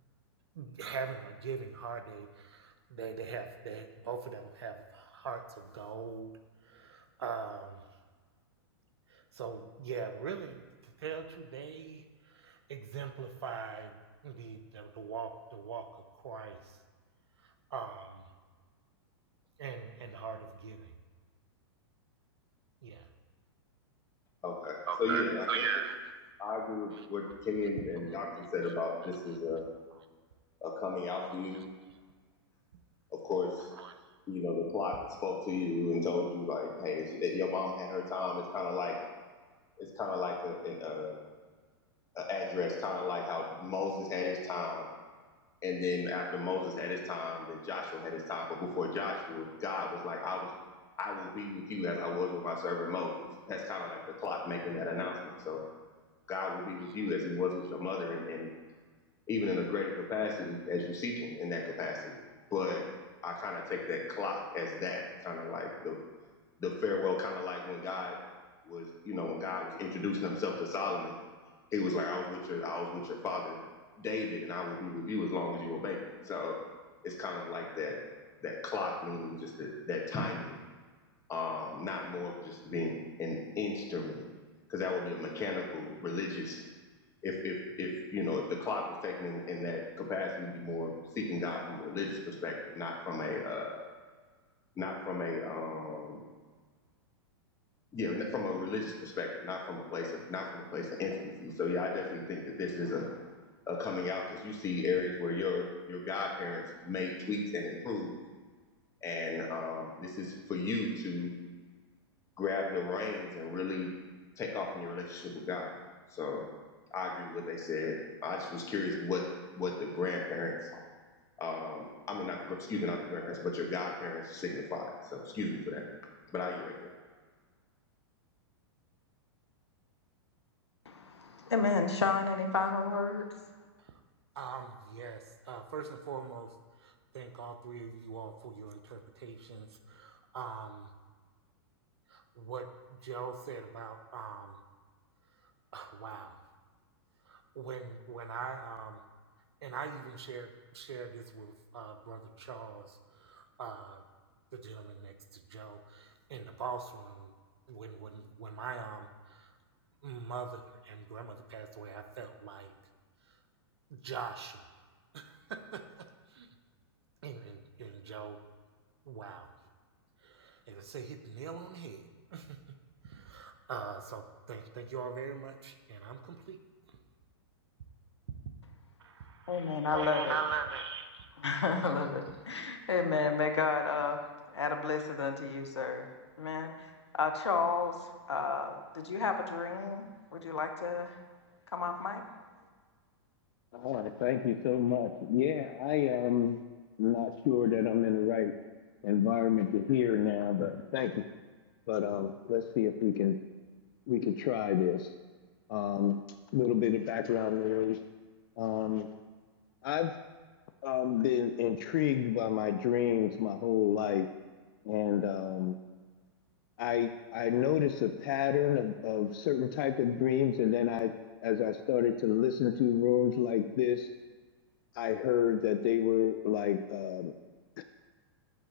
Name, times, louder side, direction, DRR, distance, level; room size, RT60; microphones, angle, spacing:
voice 1, 0.5-6.3 6.6-7.8 9.1-14.0 14.2-16.8 17.4-18.3 19.6-20.9 22.8-23.1 24.9-26.1 26.9-27.1 31.2-31.4 33.8-34.0 133.9-134.0 134.4-136.5 136.8-140.9 142.1-144.6 145.7-146.4 147.3-149.0 149.6-154.0 154.5-157.3 157.7-159.5 160.0-162.7 163.3-163.4 163.9-164.6 165.1-166.5 167.2-168.4 169.0-169.5 170.2-172.8 173.0-176.6 179.0-181.3, right 6 dB, 70° right, 8 dB, 0.8 m, -42 dB
voice 2, 24.4-25.6 26.4-29.6 30.6-31.6 33.1-33.7 34.3-34.9 35.2-38.9 39.8-41.1 42.1-44.9 45.6-50.5 51.0-55.6 56.3-58.5 59.3-62.2 62.5-62.8 63.2-66.0 66.6-68.2 68.6-71.1 71.7-73.6 74.0-76.5 77.0-78.0 78.4-80.5 81.3-84.2 84.7-86.6 87.2-93.8 94.7-96.2 97.9-103.2 103.7-108.1 109.0-111.3 112.4-113.9 114.4-115.7 116.1-116.4 116.9-119.2 119.6-120.8 121.4-125.8 126.3-126.9, left 4 dB, 20° left, -1 dB, 1.7 m, -35 dB
voice 3, 130.9-133.3 179.5-180.4 181.4-184.2 184.5-186.1 186.4-187.9 188.3-190.0 190.3-191.2 191.7-192.2, left 5 dB, 85° left, 6 dB, 0.8 m, -32 dB
voice 4, 193.7-196.6 197.0-198.5 199.0-201.2 201.9-203.4 204.1-205.1 205.7-206.2 206.5-208.0 208.6-209.1 209.8-210.1 210.8-214.3 214.9-215.8 216.8-221.1 221.4-224.1 224.9-227.3 227.8-227.9, left 11 dB, 55° left, 8 dB, 0.4 m, -29 dB
8.3 x 3.7 x 6.4 m, 1.4 s
hypercardioid pair, 105°, 14 cm